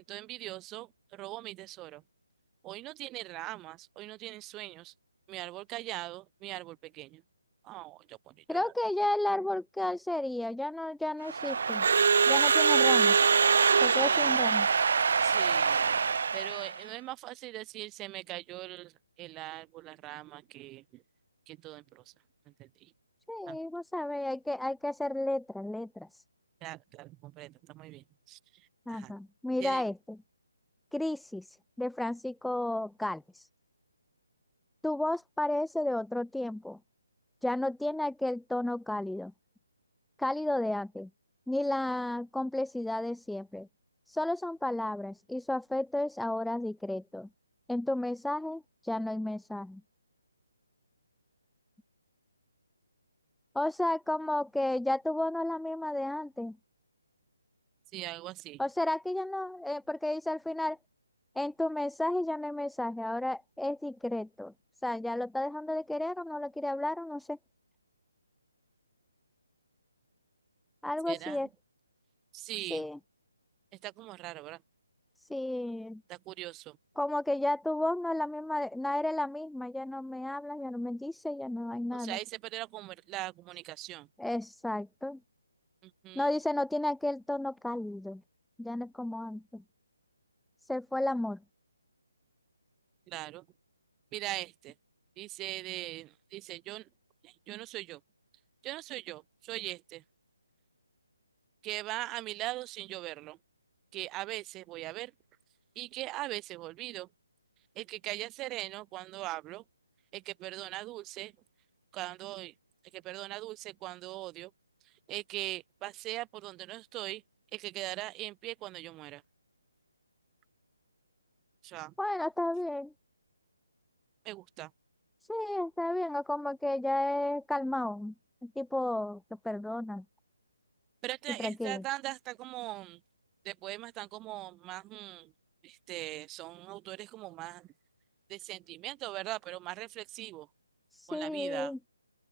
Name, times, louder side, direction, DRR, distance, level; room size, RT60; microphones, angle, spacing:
voice 1, 0.0-2.0 2.6-4.9 5.3-7.2 7.6-8.6 13.8-14.4 15.2-16.0 16.3-18.9 19.2-21.0 21.5-22.0 22.6-22.9 23.5-23.6 26.6-28.4 28.9-29.1 29.6-29.8 57.9-58.6 71.1-71.4 72.3-72.9 73.8-74.6 76.1-76.8 81.9-84.1 85.8-86.3 93.1-93.4 94.1-94.7 95.2-96.9 97.2-98.0 98.6-100.0 101.6-103.4 103.9-105.1 105.8-107.1 107.8-109.6 110.1-111.3 111.9-112.5 112.9-114.5 115.1-117.2 117.5-119.2 121.6-121.9 124.2-124.7 131.0-133.0 133.4-135.3 135.6-137.7 138.3-140.5 141.1-141.7, right 18 dB, 15° right, 2.5 m, -41 dB
voice 2, 8.5-11.9 12.3-13.2 13.8-14.7 23.3-26.2 28.9-30.2 30.9-33.5 34.8-36.8 37.4-39.3 40.2-41.1 41.5-43.7 44.1-47.3 47.7-49.8 53.5-56.6 58.6-60.8 61.4-64.5 64.8-67.4 70.8-71.5 72.7-73.0 75.2-76.0 77.0-82.2 84.2-85.2 86.1-88.2 88.6-89.6 90.7-91.4 122.0-122.9 125.3-128.1 128.4-130.0 131.4-131.8 140.9-141.8, left 1 dB, ahead, 0.9 m, -33 dB
Crowd / Alarm, 11.3-16.8, right 5 dB, 60° right, 1.5 m, -24 dB
open air
figure-of-eight pair, 150°, 0 cm